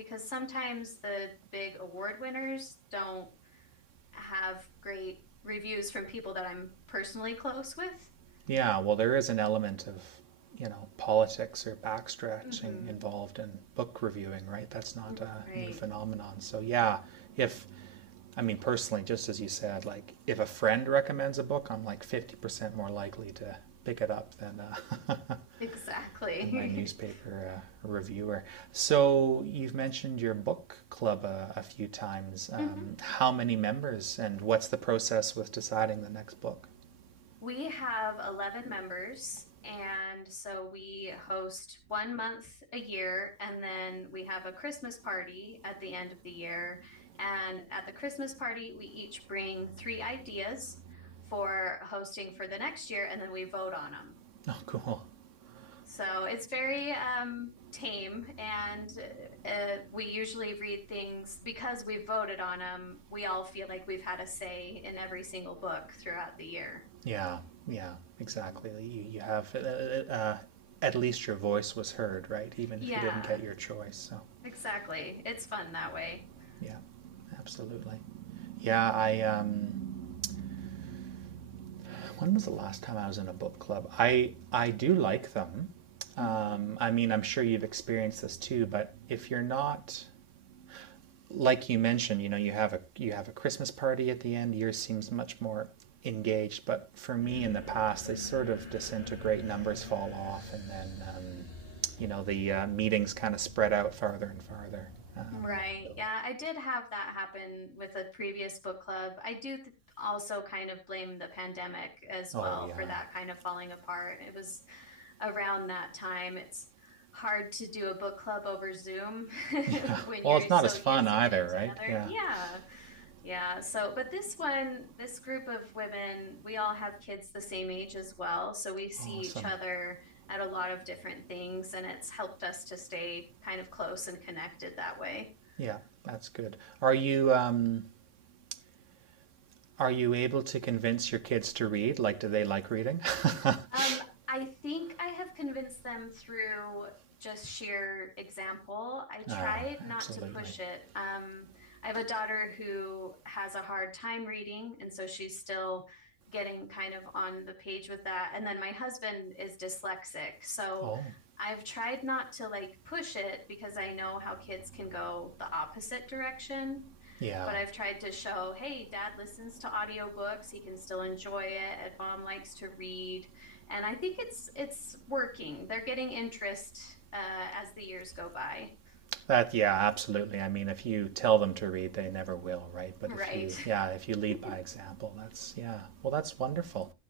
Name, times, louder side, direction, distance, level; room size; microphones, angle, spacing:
voice 1, 0.0-3.3 4.1-5.1 5.4-8.1 12.4-13.1 15.0-15.8 25.6-27.2 32.6-32.9 37.4-54.1 55.9-66.8 68.4-68.7 72.6-73.4 74.4-76.2 86.2-86.7 97.6-97.9 105.3-109.6 110.0-135.6 136.4-136.5 143.7-146.9 147.2-178.7 183.0-183.7, left 1 dB, 65° left, 3.0 m, -38 dB
voice 2, 8.5-10.0 10.6-17.0 17.4-17.6 18.4-20.0 20.3-23.6 23.9-25.2 26.4-30.6 31.0-31.5 31.8-36.5 54.5-55.0 67.0-67.4 67.7-70.4 70.8-74.2 76.6-76.8 77.3-78.0 78.4-81.3 81.9-85.7 86.2-90.0 90.7-90.9 91.3-95.7 96.0-101.4 102.0-104.8 105.2-105.6 105.8-105.9 112.3-112.9 119.7-122.5 129.0-129.5 135.6-135.8 136.0-136.5 136.8-137.8 139.8-144.0 149.3-150.5 160.8-161.1 167.2-167.6 179.3-186.9, right 9 dB, 75° right, 1.1 m, -32 dB
sound 1, 97.2-106.0, left 3 dB, 30° left, 4.8 m, -45 dB
14.5 x 10.5 x 2.9 m
omnidirectional pair, 1.3 m